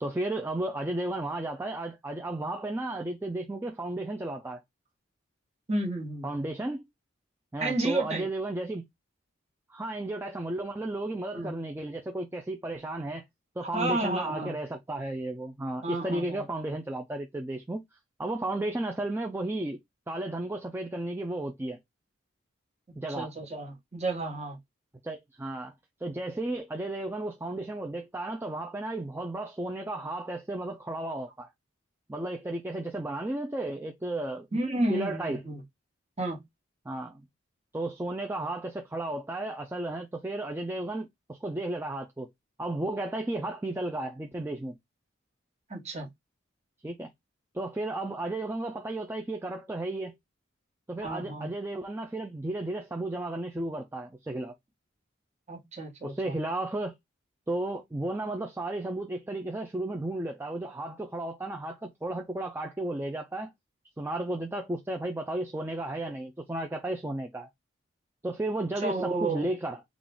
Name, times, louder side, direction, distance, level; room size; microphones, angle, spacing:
voice 1, 0.0-4.6 6.2-6.8 7.5-8.8 9.7-13.2 13.6-17.8 18.2-19.8 20.1-21.8 23.0-23.3 25.0-25.7 26.0-31.5 32.1-34.6 34.9-35.4 36.9-37.2 37.7-42.3 42.6-44.7 46.8-47.1 47.5-50.1 50.9-54.5 56.0-57.0 57.5-63.5 64.0-67.5 68.2-69.8, right 1 dB, 10° right, 0.3 m, -33 dB
voice 2, 5.7-6.3 7.6-8.3 11.3-11.6 13.7-14.5 15.8-16.4 23.1-24.6 34.5-35.6 36.2-36.4 45.7-46.1 51.0-51.5 55.5-56.4 68.8-69.5, right 2 dB, 30° right, 1.3 m, -31 dB
3.7 x 2.4 x 3.4 m
head